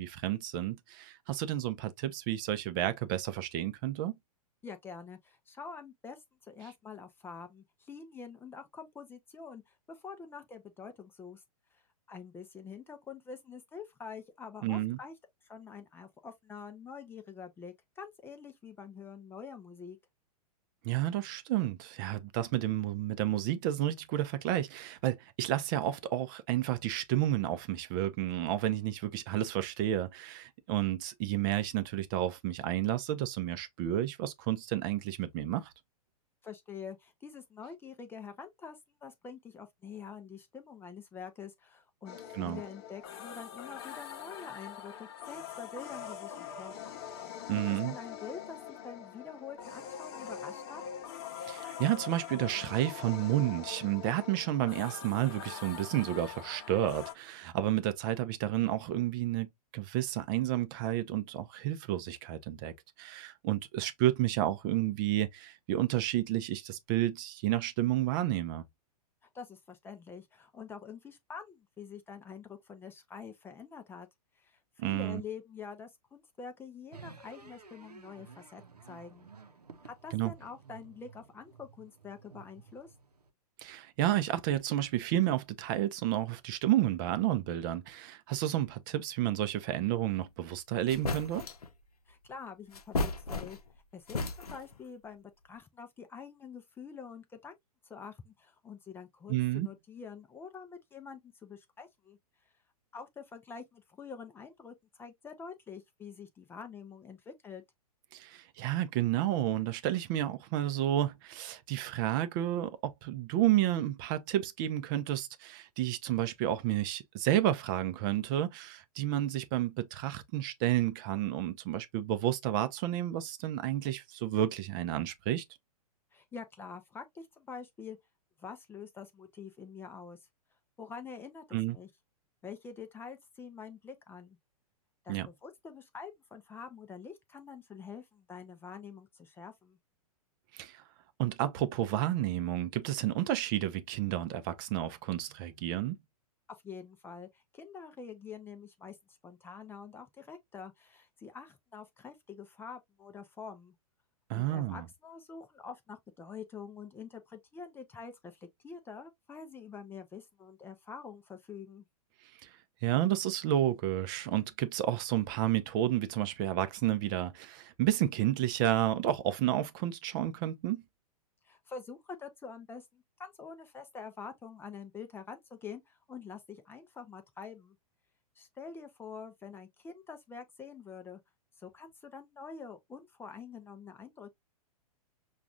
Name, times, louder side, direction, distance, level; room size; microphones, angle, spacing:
voice 1, 0.0-4.1 14.6-15.0 20.8-35.7 42.3-42.6 47.5-47.9 51.4-62.7 63.0-68.6 74.8-75.2 80.1-80.3 83.6-91.5 99.3-99.7 108.1-125.4 131.5-131.8 135.1-135.3 140.5-140.8 141.2-146.0 154.3-154.8 162.4-162.5 162.8-170.8, right 13 dB, 35° right, 0.5 m, -31 dB
voice 2, 4.6-11.4 11.7-15.1 15.4-20.0 36.4-47.3 47.7-50.8 69.3-74.1 74.4-79.3 79.8-82.9 92.1-93.6 93.9-97.6 97.8-102.2 102.9-107.6 126.1-128.0 128.4-130.3 130.8-131.9 132.4-134.4 135.0-139.8 146.5-153.7 154.3-161.8 171.4-177.8 178.4-181.2 181.6-184.3, left 6 dB, 10° left, 0.5 m, -46 dB
sound 1, 42.1-57.1, left 9 dB, 40° left, 0.8 m, -43 dB
sound 2, 76.9-83.3, right 5 dB, 80° right, 0.7 m, -54 dB
sound 3, 90.4-90.5 90.9-91.7 92.7-93.8 94.1-94.8, left 2 dB, 70° left, 0.7 m, -35 dB
5.8 x 2.4 x 2.3 m
figure-of-eight pair, 110°, 20 cm